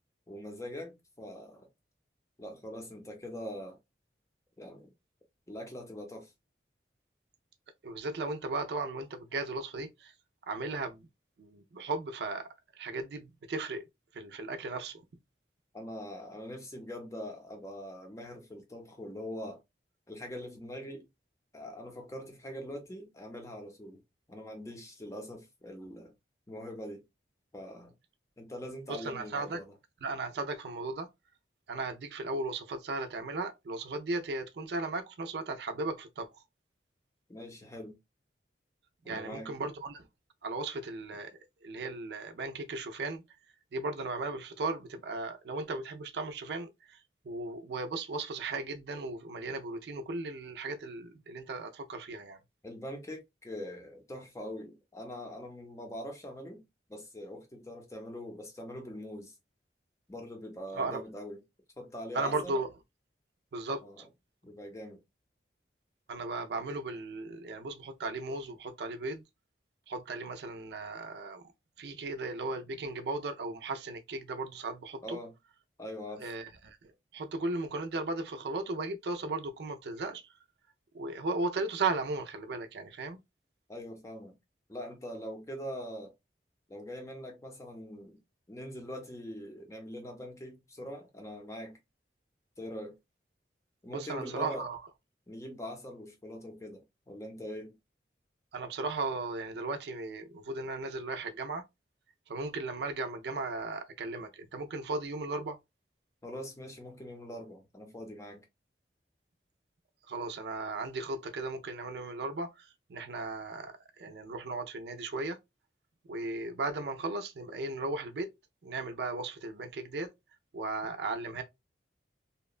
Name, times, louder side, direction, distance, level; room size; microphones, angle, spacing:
voice 1, 0.3-1.7 2.4-3.8 4.6-4.9 5.5-6.3 15.7-19.6 20.1-21.1 21.5-24.0 24.3-26.1 26.5-27.0 27.5-28.0 28.4-29.7 37.3-38.0 39.0-39.5 52.6-56.6 56.9-59.3 60.1-61.4 61.8-62.6 63.8-64.1 64.4-65.0 75.0-75.3 75.8-76.2 83.7-84.3 84.7-86.1 86.7-88.2 88.5-91.8 92.6-93.0 93.8-94.7 95.3-97.8 106.2-108.4, equal, 15° left, 0.5 m, -43 dB
voice 2, 7.8-10.1 10.5-11.1 11.4-12.5 12.8-13.8 14.1-15.0 28.9-29.6 30.0-31.1 31.7-36.4 39.1-40.1 40.4-41.3 41.6-43.2 43.7-47.0 47.2-52.4 60.7-61.0 62.1-62.7 63.5-64.1 66.1-69.2 69.9-71.4 71.8-75.2 76.2-80.2 80.9-83.2 93.9-94.8 98.5-101.6 102.3-105.6 110.1-115.4 116.1-118.3 118.6-120.1 120.5-121.4, right 3 dB, 65° right, 0.4 m, -36 dB
2.8 x 2.1 x 2.3 m
head